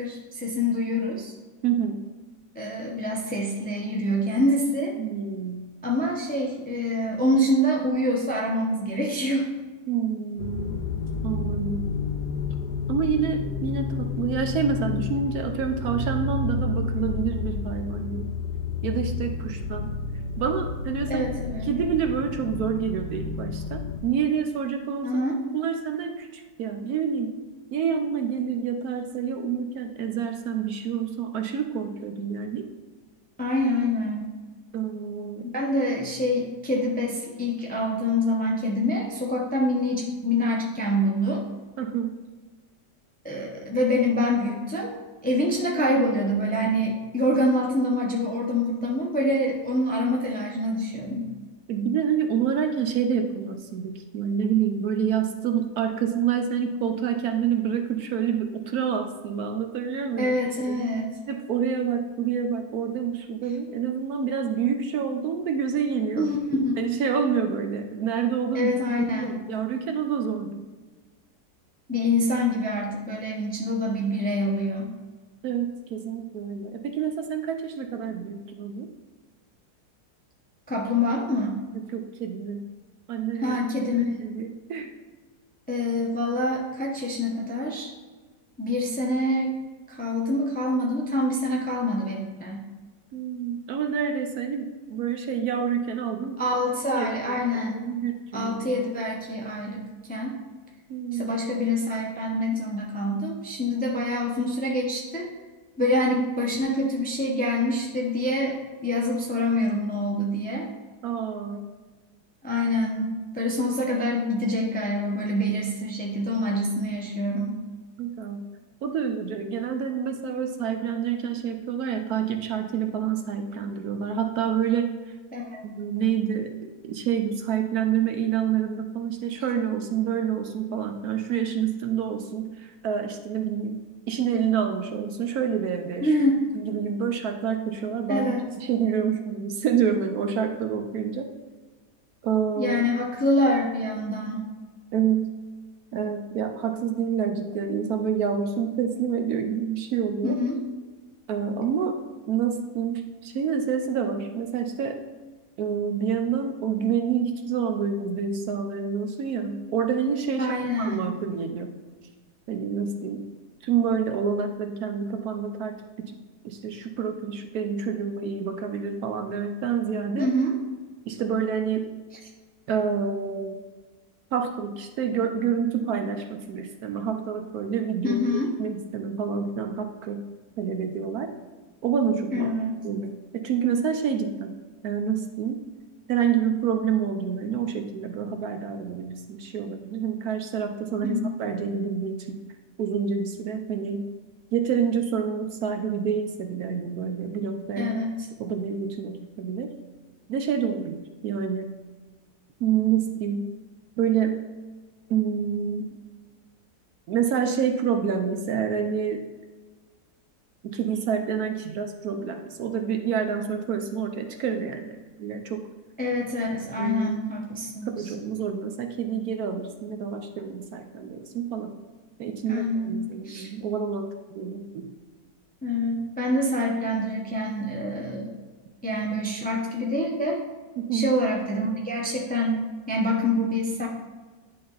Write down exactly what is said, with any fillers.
Sesini duyuyoruz. Hı hı. Ee, biraz sesli yürüyor kendisi. Hmm. Ama şey, e, onun dışında uyuyorsa aramamız gerekiyor. Hmm. Anladım. Ama yine yine tatlı. Ya şey mesela düşününce atıyorum tavşandan daha bakılabilir bir hayvan. Ya da işte kuştan. Bana hani mesela evet, evet. kedi bile böyle çok zor geliyordu ilk başta. Niye diye soracak olursan bunlar senden küçük ya. Ne bileyim. Ya yanına gelir yatarsa ya uyurken ezersen bir şey olursa aşırı korkuyordum yani. Aynen aynen. Ee, Ben de şey kedi bes ilk aldığım zaman kedimi sokakta minicik minnacıkken buldum. hı hı. Ee, ve beni ben büyüttüm. Evin içinde kayboluyordu böyle hani yorganın altında mı acaba orada mı burada mı böyle onun arama telaşına düşüyordum. E Bir de hani onu ararken şey de yapamazsın büyük ihtimalle. Ne bileyim böyle yastığın arkasındaysa hani koltuğa kendini bırakıp şöyle bir oturamazsın da anlatabiliyor muyum? Evet evet. Hep oraya bak, buraya bak, orada mı, şurada mı? En azından biraz büyük şey olduğunda göze geliyor. Hani şey olmuyor böyle. Nerede olduğunu Evet aynen. bilmiyorum. Yavruyken o da zordu. Bir insan gibi artık böyle evin içinde o da bir birey oluyor. Evet, kesinlikle öyle. E peki mesela sen kaç yaşına kadar büyüttün onu? Kaplumbağa mı? Yok yok kedini. Anne Ha kedimi. dedi. Ee, valla kaç yaşına kadar? Bir sene kaldı mı kalmadı mı? Tam bir sene kalmadı benimle. Hmm, Ama neredeyse hani böyle şey yavruyken aldın. Altı ay aynen. Büyüttün. Altı yedi belki aylıkken. İşte Hmm. başka birine sahiplenmek zorunda kaldım. Şimdi de bayağı uzun süre geçti. Böyle hani başına kötü bir şey gelmişti diye yazıp soramıyorum ne oldu diye. Aa, Aynen. Böyle sonsuza kadar gidecek galiba böyle belirsiz bir şekilde onun acısını yaşıyorum. bakalım. O da üzücü. Genelde hani mesela böyle sahiplendirirken şey yapıyorlar ya takip şartıyla falan sahiplendiriyorlar. Hatta böyle Evet. neydi şey sahiplendirme ilanlarında falan işte şöyle olsun böyle olsun falan yani şu yaşın üstünde olsun Ee, işte ne bileyim işin eline almış olsun şöyle bir evde yaşıyor gibi gibi böyle şartlar koşuyorlar bazen Evet. şey biliyormuş gibi hissediyorum hani o şartları okuyunca. Aa, Yani haklılar bir yandan. evet, evet ya haksız değiller cidden insan böyle yavrusunu teslim ediyor gibi bir şey Hı oluyor. hı. Ee, ama nasıl diyeyim, şey meselesi de var. Mesela işte e, bir yandan o güveni hiçbir zaman böyle yüzde yüz sağlayamıyorsun ya. Orada hani şey şey yapman Aynen. makul geliyor. Hani nasıl diyeyim, tüm böyle olanakları kendi kafanda tartıp biçip işte şu profil şu benim çocuğuma iyi bakabilir falan demekten Hı ziyade hı. işte böyle hani e, haftalık işte gö- görüntü paylaşmasını isteme, haftalık böyle Hı video hı. çekmek isteme falan filan hakkı talep ediyorlar. O bana çok Evet. mantıklı geliyor. E çünkü mesela şey cidden, e, nasıl diyeyim, herhangi bir problem olduğunda hani o şekilde böyle haberdar edebilirsin, bir şey olabilir. Hani karşı tarafta sana Hı hı. hesap vereceğini bildiği için uzunca bir süre hani yeterince sorumluluk sahibi değilse bile hani böyle bir noktaya Evet. o da benim için oturtabilir. Bir de şey de olabilir yani hmm, nasıl diyeyim böyle hmm, mesela şey problemliyse eğer hani kedi sahiplenen kişi biraz problemliyse o da bir yerden sonra parasını ortaya çıkarır yani. Yani çok Evet evet aynen hmm, kadın çok haklısın. mu zor mesela kediyi geri alırsın ya da başka birini sahiplendirirsin falan. Ve içinde kalması Aynen. gerekiyor. O bana mantıklı geliyor. Evet. Ben de sahiplendirirken e, yani böyle şart gibi değil de Hı hı. şey olarak dedim hani gerçekten yani bakın bu bir sak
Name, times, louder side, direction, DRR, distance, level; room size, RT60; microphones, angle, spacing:
voice 1, 0.0-1.3 2.5-4.9 5.8-9.5 21.1-21.7 25.0-25.4 33.4-34.3 35.5-41.4 43.2-45.0 45.2-51.3 60.2-61.1 66.2-66.8 68.5-69.4 71.9-74.9 80.7-81.6 83.4-84.0 85.7-87.9 88.6-89.5 89.9-92.7 96.4-97.8 98.3-99.8 100.1-100.4 101.1-105.3 105.8-110.7 112.4-117.6 125.3-125.6 136.0-136.3 138.1-138.5 142.6-144.4 150.2-150.6 160.4-161.1 170.2-170.5 178.0-178.5 182.3-182.7 191.0-191.2 197.8-198.1 216.0-218.0 222.5-223.0 223.3-223.5 225.6-228.3 228.8-230.4 230.9-233.9, left 1 dB, 10° left, -1 dB, 0.5 m, -26 dB
voice 2, 1.6-2.0 5.0-5.7 9.9-10.8 11.2-11.9 12.9-18.3 18.8-20.0 20.4-21.2 21.6-25.2 25.5-27.4 27.7-32.7 34.7-35.5 41.8-42.2 45.6-45.8 51.7-60.4 60.7-60.9 61.3-66.3 66.8-68.7 69.0-70.7 75.4-78.9 81.7-82.7 83.1-83.6 83.8-84.9 93.1-96.4 96.9-98.8 100.9-101.4 111.0-111.6 118.0-118.5 118.8-124.9 125.6-136.1 136.5-141.3 142.2-142.8 144.9-145.3 145.9-150.4 151.3-152.0 152.3-155.0 155.6-161.7 162.5-163.3 163.6-166.2 166.4-170.3 171.0-171.9 172.7-173.6 174.3-178.2 178.6-180.2 180.6-181.3 181.8-182.5 182.8-184.6 184.8-185.6 186.1-192.4 192.8-194.1 194.5-197.9 198.4-199.7 200.3-201.7 202.6-203.5 204.0-204.4 205.1-206.0 207.1-209.2 210.6-214.9 215.2-215.6 216.8-217.1 218.0-221.7 222.2-224.9 230.8-231.1, right 7 dB, 70° right, 6 dB, 1.0 m, -28 dB
sound 1, 10.4-24.0, left 4 dB, 80° left, 1.3 m, -30 dB
10.5 x 3.7 x 3.9 m, 1.3 s
omnidirectional pair, 1.8 m